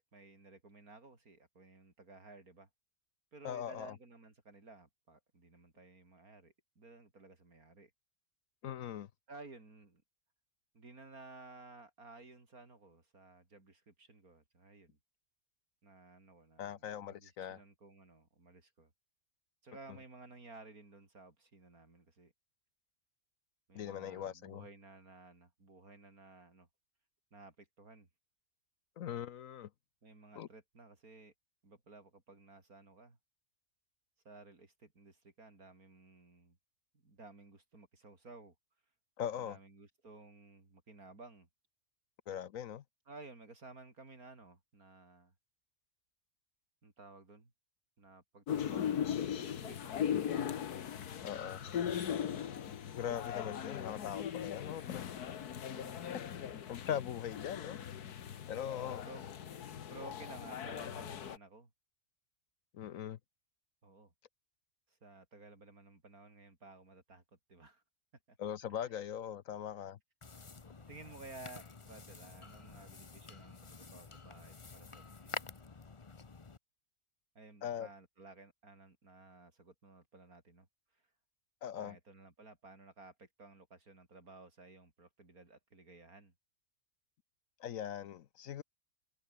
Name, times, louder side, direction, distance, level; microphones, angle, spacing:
voice 1, 0.0-2.7 3.3-7.9 9.3-10.0 10.7-15.0 15.8-18.9 19.6-22.3 23.7-26.7 27.3-28.1 30.0-31.3 31.6-33.2 34.2-36.6 37.0-38.5 39.4-41.5 43.1-45.3 46.8-47.5 48.0-49.0 49.3-50.2 51.2-52.3 55.6-56.0 59.0-59.2 59.9-61.7 63.8-64.1 64.9-67.8 68.3-68.4 68.7-68.8 70.9-75.5 77.3-80.7 80.9-81.0 81.7-86.3, right 3 dB, 70° right, 4.9 m, -56 dB
voice 2, 3.4-3.9 8.6-9.1 16.6-17.6 23.7-24.6 29.0-29.7 30.4-30.5 39.2-39.6 42.3-42.8 50.1-50.3 51.2-51.6 52.9-55.0 56.7-57.8 58.5-59.0 62.7-63.2 68.4-70.0 77.6-77.9 81.6-82.0 87.6-88.6, left 9 dB, 65° left, 1.1 m, -40 dB
sound 1, 48.5-61.4, left 9 dB, 90° left, 1.7 m, -39 dB
sound 2, 70.2-76.6, left 4 dB, 25° left, 0.8 m, -49 dB
omnidirectional pair, 1.6 m